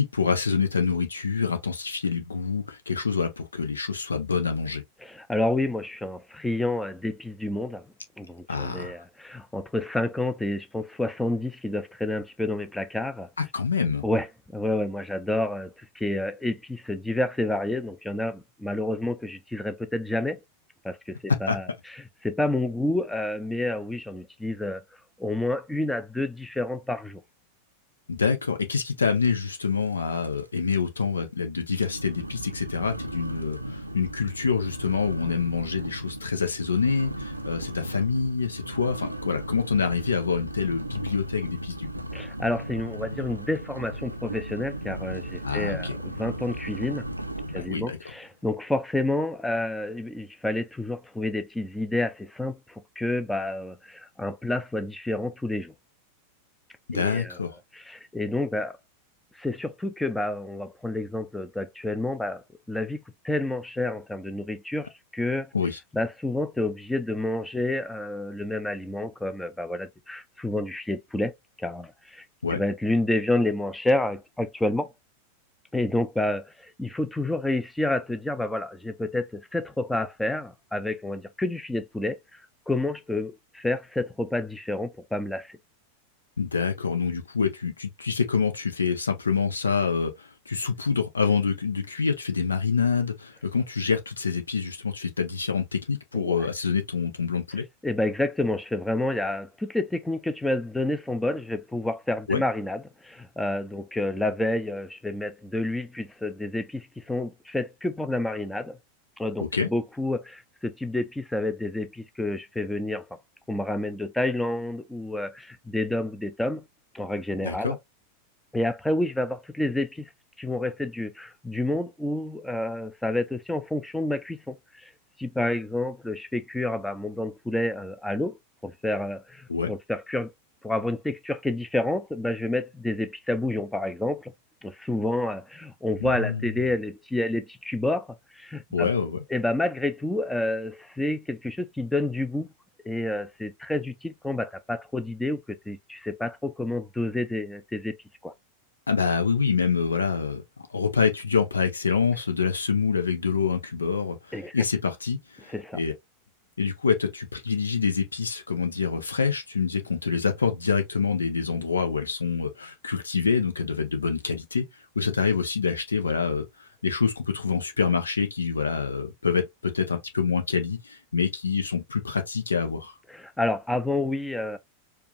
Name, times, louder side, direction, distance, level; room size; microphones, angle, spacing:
voice 1, 0.0-4.8 8.5-8.9 13.4-14.0 21.3-21.6 28.1-41.9 45.4-46.0 47.6-48.0 56.9-57.5 65.5-65.8 72.4-72.6 86.4-97.6 102.3-102.4 109.4-109.7 117.4-117.8 129.5-129.7 136.0-136.4 138.7-139.2 148.9-150.4 150.7-154.2 154.5-155.9 156.6-164.6 165.0-166.4 166.8-172.9, left 5 dB, 75° left, 0.8 m, -26 dB
voice 2, 5.0-7.8 8.2-13.3 14.0-14.3 14.5-20.4 20.8-24.8 25.2-27.2 42.1-47.1 47.5-52.6 53.0-55.7 56.9-57.4 57.7-58.8 59.4-65.5 65.9-72.2 72.5-74.9 75.7-76.5 76.8-82.4 82.7-85.6 96.1-96.5 97.8-108.8 109.2-113.2 113.5-116.7 116.9-117.8 118.5-120.1 120.4-124.9 125.2-128.4 128.6-130.3 130.6-134.3 134.6-138.1 138.3-138.9 139.3-142.5 142.9-148.0 148.2-148.3 154.3-154.6 155.5-155.8 173.1-174.6, left 2 dB, 5° left, 0.5 m, -29 dB
sound 1, 29.5-29.9 30.2-30.6 31.0-31.1 31.7-47.9, right 1 dB, 85° right, 0.4 m, -36 dB
4.6 x 2.4 x 3.0 m
figure-of-eight pair, 90°, 0 cm